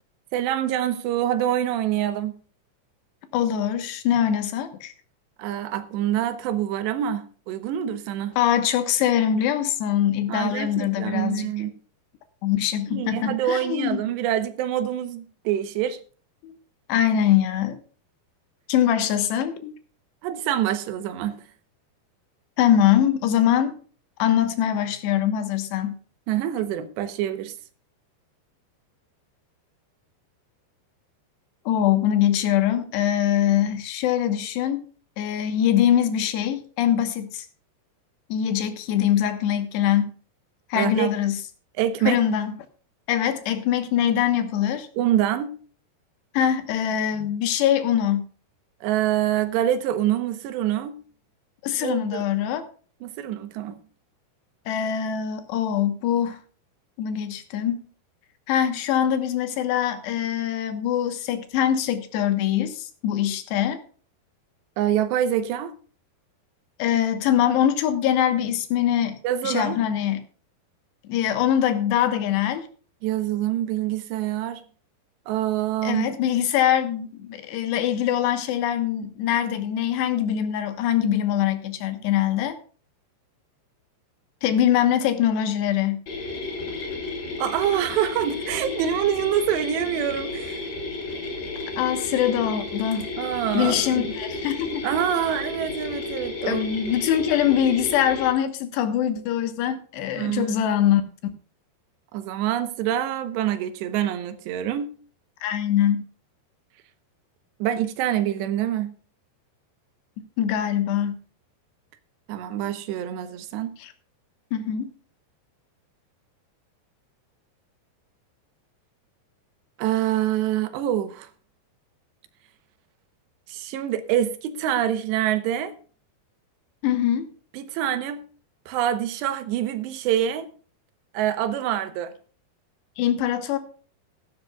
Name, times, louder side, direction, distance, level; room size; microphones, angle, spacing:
voice 1, 0.3-2.4 5.4-8.4 10.3-11.7 12.9-16.0 20.2-21.4 26.3-27.5 40.7-41.1 41.8-42.2 45.0-45.5 48.8-51.0 51.8-52.3 53.0-53.8 64.8-65.7 69.2-69.8 73.0-74.6 75.3-76.1 87.4-90.7 93.2-94.0 94.8-96.6 100.2-100.7 102.1-104.9 107.6-108.9 112.3-113.7 119.8-121.3 123.5-125.7 127.5-128.2 128.7-130.5 131.1-132.1, right 11 dB, 80° right, 3.2 m, -26 dB
voice 2, 3.3-4.9 8.4-11.5 12.4-14.0 16.4-16.6 16.9-17.8 18.7-19.7 22.6-23.8 24.2-26.0 31.7-34.9 35.2-37.5 38.3-40.1 40.7-41.4 42.0-42.5 43.1-44.9 46.3-48.3 51.6-52.6 54.7-56.4 57.0-57.8 58.5-63.8 66.8-69.2 69.4-70.3 71.1-72.7 75.8-82.6 84.4-86.0 91.8-93.1 93.5-94.8 96.4-101.3 105.4-106.0 110.4-111.2 113.8-113.9 114.5-114.9 126.8-127.3 133.0-133.6, left 10 dB, 80° left, 3.3 m, -23 dB
sound 1, 86.1-98.3, left 3 dB, 40° left, 3.9 m, -33 dB
15.5 x 12.5 x 2.3 m
omnidirectional pair, 4.9 m